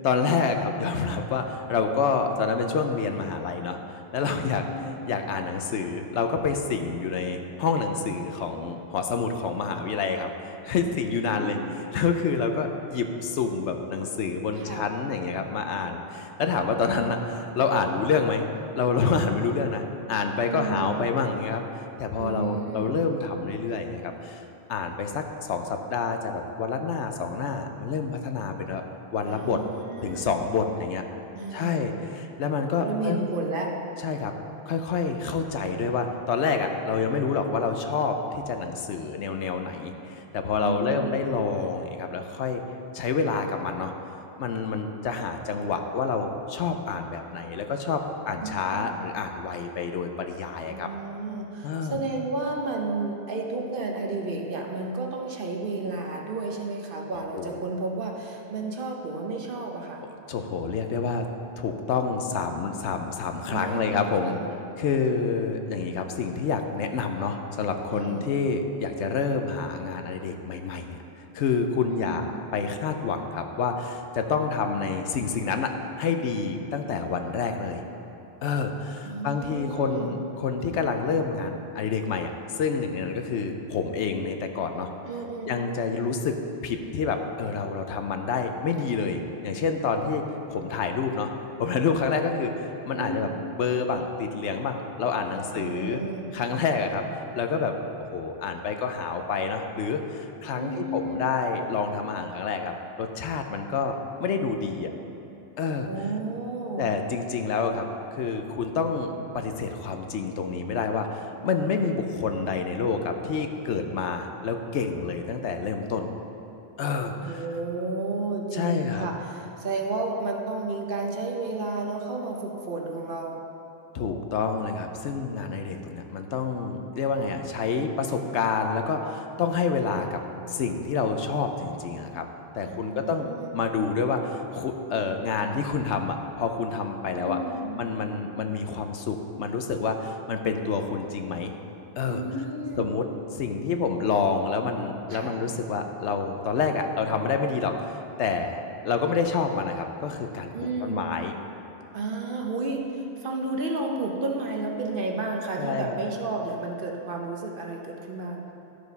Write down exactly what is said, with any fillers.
ตอนแรกครับ ยอมรับว่า เราก็ ตอนนั้นเป็นช่วงเรียนมหาลัยเนาะ แล้ว เรา อยาก อยากอ่านหนังสือ เราก็ไปสิงอยู่ในห้องหนังสือของหอสมุดของมหาวิทยาลัยครับ ให้สิงอยู่นานเลย แล้ว คือเราก็หยิบสุ่มแบบหนังสือบนชั้น อย่างเงี้ยครับ มาอ่าน แล้วถามว่าตอนนั้นน่ะ เราอ่านรู้เรื่องไหม? เรา เรา อ่านไม่รู้เรื่องนะ อ่านไปก็หาวไปมั่ง อย่างเงี้ยครับ แต่พอเรา เราเริ่มทำเรื่อย ๆ นะครับ อ่านไปสัก สอง สัปดาห์จะแบบวันละหน้า สอง หน้า มันเริ่มพัฒนาเป็นแบบวันละบทถึง สอง บท อย่างเงี้ย ใช่ แล้วมันก็ เริ่มเห็นผลแล้ว ใช่ครับ ค่อย ๆ เข้าใจด้วยว่า ตอนแรกอะเรายังไม่รู้หรอกว่าเราชอบที่จะหนังสือแนว ๆ ไหน แต่พอเราเริ่มได้ลอง อย่างงี้ครับ แล้วค่อยใช้เวลากับมันเนาะ มัน มันจะหาจังหวะว่าเราชอบอ่านแบบไหน แล้วก็ชอบอ่านช้าหรืออ่านไวไปโดยปริยายอะครับ เออ แสดงว่ามัน ไอ้ทุกงานอดิเรกเนี่ย มันก็ต้องใช้เวลาด้วยใช่ไหมคะ? กว่าเราจะค้นพบว่า มันชอบหรือว่าไม่ชอบอะค่ะ โอ้โฮ เรียกได้ว่าถูกต้อง สาม สาม สาม ครั้งเลยครับผม คืออย่างงี้ครับ สิ่งที่อยากแนะนำเนาะ สำหรับคนที่อยากจะเริ่มหางานอดิเรกใหม่ ๆ อะ คือคุณอย่าไปคาดหวังครับว่า จะต้องทำในสิ่ง ๆ นั้นน่ะให้ดีตั้งแต่วันแรกเลย เออ บางทีคน คนที่กำลังเริ่มงานอดิเรกใหม่อะ ซึ่งหนึ่งในนั้นก็คือผมเองในแต่ก่อนเนาะ อือ ๆ ยังจะรู้สึกผิดที่แบบ เออ เรา เราทำมันได้ไม่ดีเลย อย่างเช่น ตอนที่ผมถ่ายรูปเนาะ ผมถ่ายรูปครั้งแรก ก็คือมันอาจจะแบบเบลอบ้าง ติดเหลืองบ้าง เราอ่านหนังสือครั้งแรกอะครับ เราก็แบบ โอ้โฮ อ่านไปก็หาวไปเนาะ หรือครั้งที่ผมได้ลองทำอาหารครั้งแรกครับ รสชาติมันก็ไม่ได้ดูดีอะ เออ อ๋แต่อ จริง ๆ แล้วอะครับ คือคุณต้องปฏิเสธความจริงตรงนี้ไม่ได้ว่า มันไม่มีบุคคลใดในโลกครับที่เกิดมาแล้วเก่งเลยตั้งแต่เริ่มต้น เออ โอ้โฮ ใจชริ่ครคับ ่ะ แสดงว่ามันต้องมีการใช้เวลาเนาะ เข้ามาฝึกฝนของเรา ถูกต้องเลยครับ ซึ่งงานอดิเรกตรงเนี้ย มันต้อง เรียกว่าไงอะ ใช้ประสบการณ์ แล้วก็ต้องให้เวลากับสิ่งที่เราชอบจริง ๆ อะครับ แต่คุณก็ต้องมาดูด้วยว่า คุ เอ่อ งานที่คุณทำอะ พอคุณทำไปแล้วอะ มัน มัน มันมีความสุข มันรู้สึกว่า มันเป็นตัวคุณจริงไหม? เออ อืสมมุติม สิ่งที่ผมลองแล้วมัน แล้วมันรู้สึกว่า เรา ตอนแรกอะเราทำได้ไม่ดีหรอก แต่เราก็ไม่ได้ชอบมันอะครับ ก็คือการอปืลูกต้นไม ม้ อา อุ๊ย ฟังดูได้ลองปลูกต้นไม้แล้วเป็นไงบ้างคะ? ใชที่แบบไม่่ ชอบเนี่ย มันเกิดความรู้สึกอะไรเกิดขึ้นบ้าง?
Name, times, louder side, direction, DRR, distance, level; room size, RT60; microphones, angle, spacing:
voice 1, 0.0-4.6 5.1-10.3 10.6-11.6 11.9-18.5 18.8-21.6 22.0-28.8 29.1-29.6 30.0-31.0 31.5-33.2 34.0-34.3 34.7-42.6 42.9-43.9 44.4-50.9 51.6-52.0 57.3-57.6 60.3-61.3 61.6-64.4 64.8-71.0 71.3-75.7 76.0-77.8 78.4-82.3 82.6-84.9 85.5-86.4 86.6-91.3 91.6-96.0 96.3-97.7 98.1-104.9 105.6-105.9 106.8-116.1 116.8-117.4 118.5-119.1 123.9-130.2 130.5-132.3 132.5-137.4 137.8-141.5 142.0-142.2 142.8-143.1 143.3-150.5 150.8-151.4 155.6-155.9, left 5 dB, 90° left, 6 dB, 0.9 m, -28 dB
voice 2, 4.2-5.0 11.2-11.7 14.6-14.9 20.4-21.0 22.2-22.9 29.2-30.3 31.3-31.7 32.8-33.7 40.6-41.3 48.4-49.0 50.7-60.0 63.5-64.5 67.9-68.3 71.9-72.3 79.0-80.2 85.1-85.5 92.9-93.4 95.2-96.3 100.6-101.3 105.9-106.9 117.2-123.4 132.7-133.5 137.2-137.9 142.1-142.9 145.1-145.4 150.5-151.1 151.9-158.5, right 3 dB, 55° right, 0 dB, 0.9 m, -32 dB
12.0 x 4.9 x 4.0 m, 2.9 s
omnidirectional pair, 1.1 m